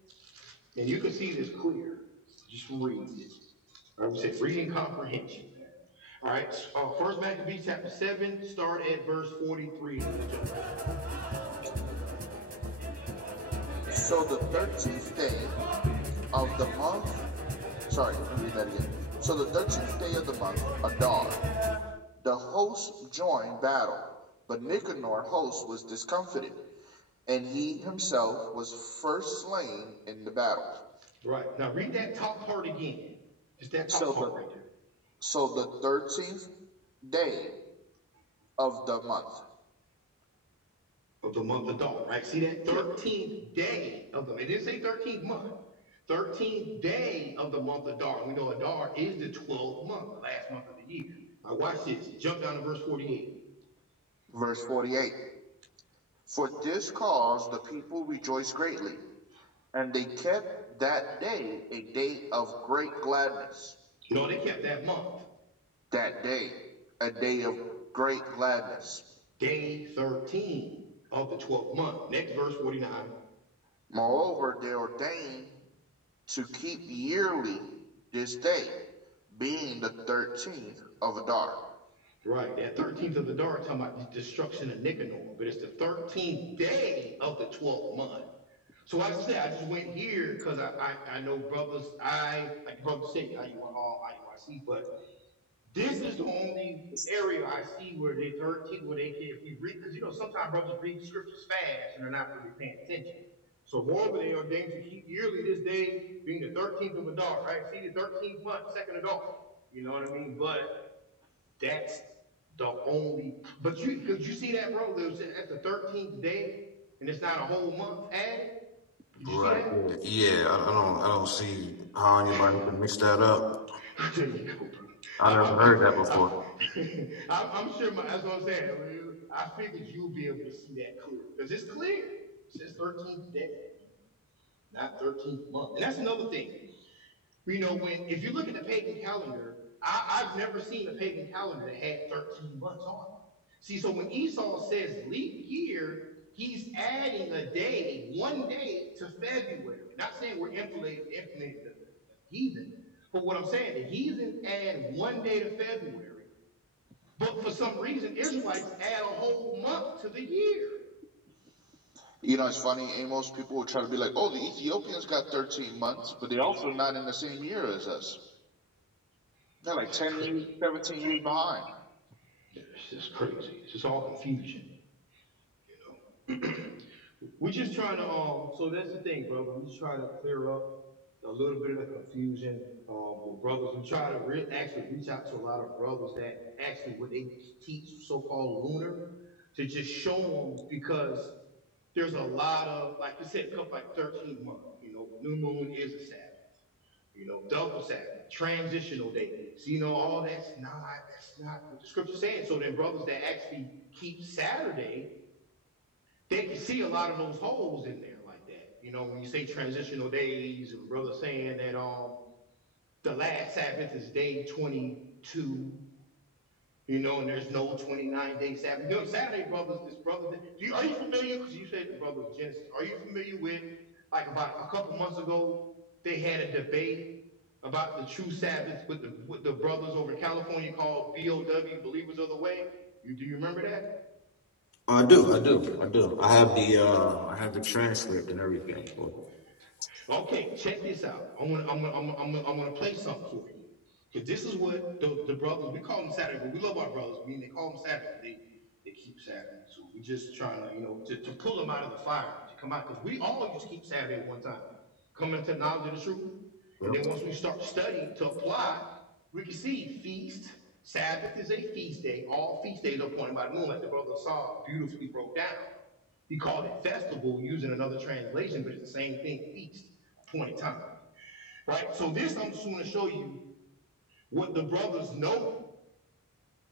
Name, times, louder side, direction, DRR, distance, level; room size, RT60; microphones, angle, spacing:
voice 1, 0.3-1.9 2.5-3.4 4.0-5.7 6.0-10.6 31.2-33.1 33.6-34.4 41.2-45.5 46.1-51.1 51.4-53.3 64.0-65.1 69.4-70.7 71.1-73.1 82.2-88.2 88.9-94.9 95.7-96.8 97.1-103.0 103.7-106.0 106.3-109.3 109.7-110.7 111.6-112.0 112.6-116.6 117.0-118.5 119.2-119.8 122.3-122.6 123.8-132.1 132.5-133.9 134.7-136.5 137.0-137.1 137.5-139.5 139.8-143.1 143.6-146.0 146.4-151.7 152.3-152.7 153.1-156.2 157.2-160.8 169.9-170.3 172.5-174.6 175.8-176.0 176.3-180.7 181.2-187.3 187.6-189.0 189.5-191.3 191.9-196.3 197.1-203.7 203.9-205.0 206.3-212.1 213.0-214.9 215.2-215.8 216.9-223.6 224.1-225.6 226.0-227.0 227.6-232.7 233.0-233.9 239.6-243.5 244.1-248.4 248.8-254.6 255.1-256.3 256.8-258.9 259.3-260.6 260.8-265.7 266.3-269.7 270.3-270.8 271.2-273.3 274.3-275.4, right 2 dB, 70° right, 5 dB, 4.4 m, -33 dB
sound 1, 10.0-21.8, equal, 40° right, 4.3 m, -34 dB
voice 2, 11.6-11.9 13.9-15.5 16.3-17.2 17.9-18.9 19.2-21.4 22.2-24.0 24.5-26.5 26.9-27.0 27.3-30.6 33.9-34.3 35.2-36.5 37.0-37.6 38.6-39.4 42.7-42.8 54.3-55.1 56.3-59.0 59.7-60.4 60.7-63.7 65.9-66.6 67.0-67.6 67.9-69.0 73.9-75.5 76.3-77.7 78.1-78.7 79.3-80.7 81.0-81.6 96.9-97.1 124.2-124.4 162.0-168.2 169.6-171.6, right 1 dB, 20° right, 3 dB, 3.5 m, -32 dB
voice 3, 119.2-123.4 123.7-123.8 125.2-126.3 234.9-239.2 256.8-256.9, left 3 dB, 80° left, 4 dB, 3.1 m, -24 dB
30.0 x 25.5 x 7.6 m, 0.84 s
head